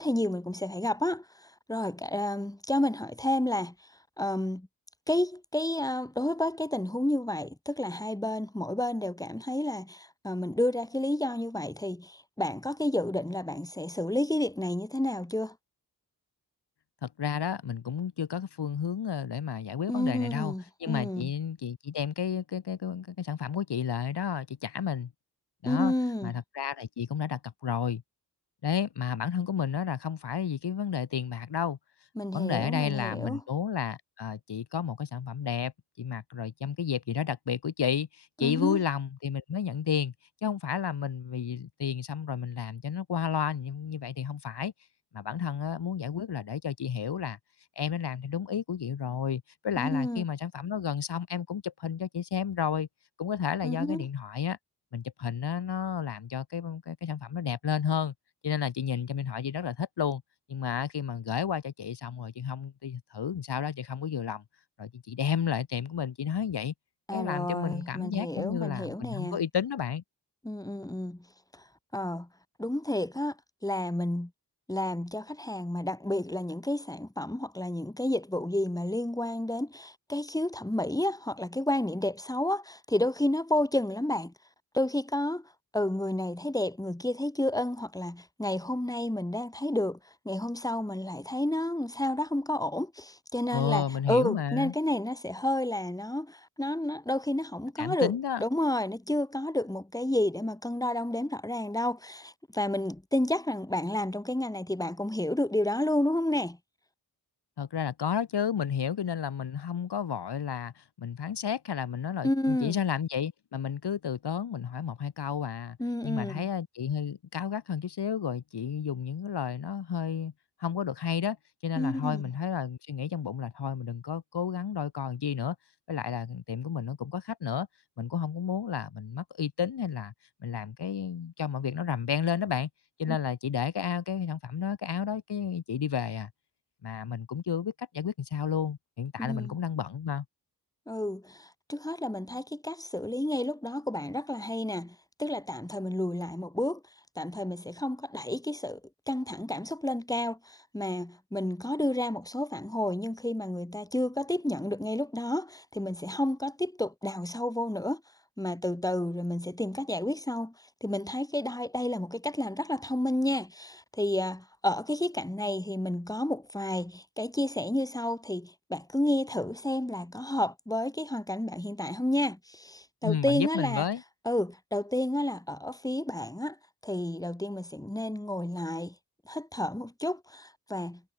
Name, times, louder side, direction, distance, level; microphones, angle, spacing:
voice 1, 0.0-3.9 4.2-4.7 5.1-15.5 19.9-21.3 25.7-26.3 32.2-33.4 38.4-38.8 49.8-50.2 53.6-54.1 67.1-69.4 70.4-71.3 71.5-71.6 71.9-72.3 72.6-73.4 73.6-74.3 74.7-84.3 84.7-90.0 90.2-98.1 98.4-106.6 112.2-112.8 115.8-116.5 121.8-122.2 133.1-133.2 139.2-139.6 140.9-146.8 147.2-148.8 149.1-158.0 158.4-173.9 174.3-176.6 176.8-178.9 179.3-181.0, left 1 dB, 10° left, 2.3 m, -31 dB
voice 2, 17.0-20.5 20.8-25.1 25.6-25.9 26.2-28.0 28.6-31.8 32.3-35.7 36.0-40.1 40.4-44.7 45.1-47.4 47.8-52.9 53.2-54.6 54.9-58.1 58.4-60.2 60.5-64.4 64.8-66.7 67.1-70.0 93.5-94.7 97.8-98.4 107.6-115.8 116.0-120.3 120.6-121.4 121.6-125.6 125.9-127.7 128.0-130.1 130.4-132.7 133.0-136.3 136.8-140.2 173.0-174.0, left 8 dB, 90° left, 1.4 m, -32 dB
wide cardioid pair, 65°, 39 cm